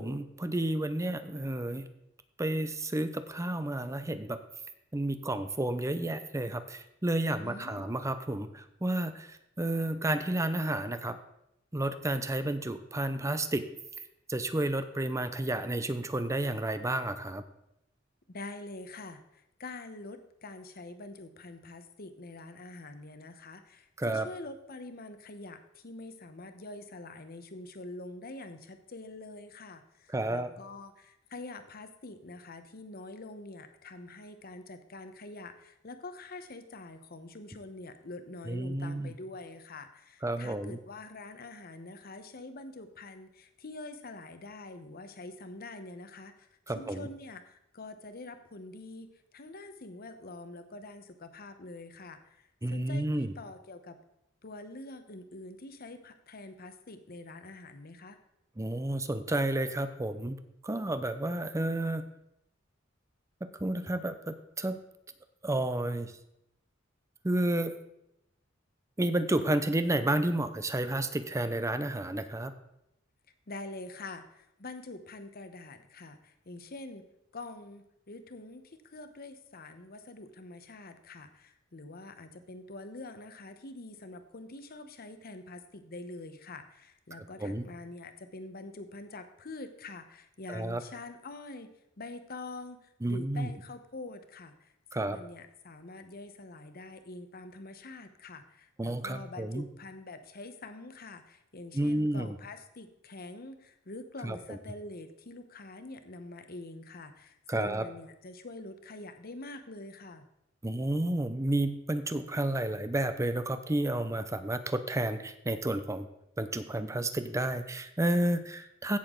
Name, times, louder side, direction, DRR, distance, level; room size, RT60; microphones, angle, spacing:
voice 1, 0.0-1.8 2.4-4.4 4.9-11.2 11.7-13.6 14.3-17.4 24.0-24.3 30.1-30.5 38.5-39.1 40.2-40.8 46.7-47.1 52.6-53.3 58.6-60.4 60.6-62.0 63.6-64.8 65.4-66.1 67.2-67.7 69.0-72.5 87.4-87.6 90.5-90.8 93.0-93.5 94.9-95.2 98.8-99.7 101.7-102.4 104.2-104.6 107.5-107.8 110.6-116.1 116.4-119.0, right 1 dB, 15° right, 11 dB, 0.7 m, -31 dB
voice 2, 7.4-7.9 18.3-54.0 54.4-58.2 73.5-77.0 77.3-91.7 92.0-110.2, left 2 dB, 50° left, 9 dB, 1.0 m, -45 dB
16.0 x 6.9 x 3.8 m, 0.82 s
head